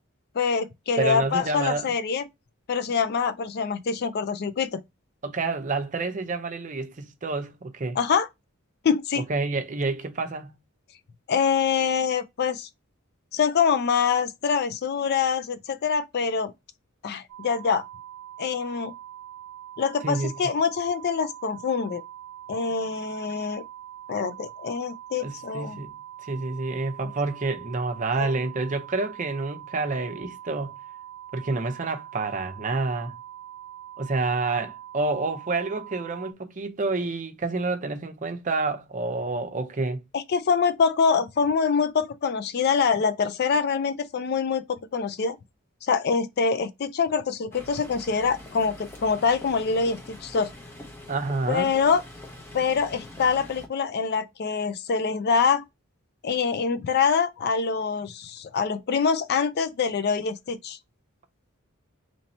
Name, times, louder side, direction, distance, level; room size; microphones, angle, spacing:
voice 1, 0.3-2.2 2.7-4.8 8.0-8.3 8.8-9.2 11.3-12.7 13.3-16.5 17.0-17.8 18.4-18.9 19.8-22.0 22.5-23.6 24.1-25.8 28.1-28.3 40.1-45.4 45.8-50.5 51.5-52.0 52.5-55.6 56.2-60.8, left 5 dB, 50° left, 0.4 m, -25 dB
voice 2, 1.0-1.9 5.2-8.0 9.2-10.6 20.0-20.3 25.2-26.0 26.2-30.7 31.3-33.2 34.0-40.0 51.1-51.7, right 3 dB, 35° right, 0.6 m, -28 dB
sound 1, 17.3-36.3, right 11 dB, 80° right, 0.5 m, -43 dB
sound 2, 47.5-53.7, left 1 dB, 10° left, 0.7 m, -44 dB
3.1 x 2.8 x 4.1 m
head